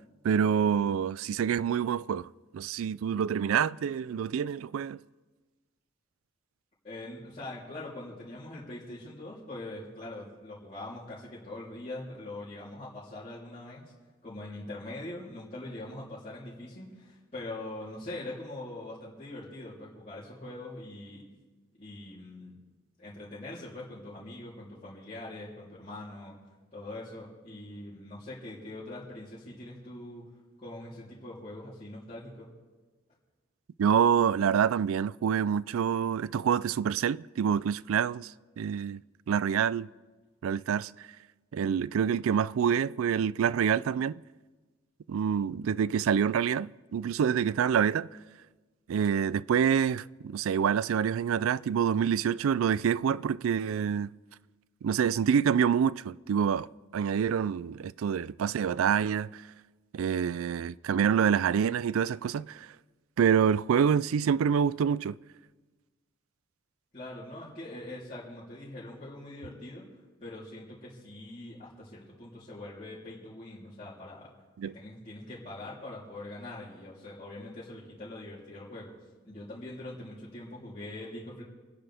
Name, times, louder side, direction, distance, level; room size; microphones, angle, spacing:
voice 1, 0.2-2.3 2.5-5.0 33.8-38.3 38.6-39.0 39.3-39.9 40.4-40.9 41.5-44.1 45.1-48.1 48.9-54.1 54.8-56.7 56.9-59.4 59.9-62.7 63.2-65.2 74.6-74.7, right 7 dB, 85° right, 0.3 m, -27 dB
voice 2, 6.8-13.9 14.2-21.2 21.8-22.5 23.0-26.4 26.7-30.3 30.6-32.5 66.9-69.8 70.2-74.3 74.6-78.9 79.2-81.4, left 1 dB, 30° left, 3.5 m, -43 dB
30.0 x 10.0 x 3.5 m
head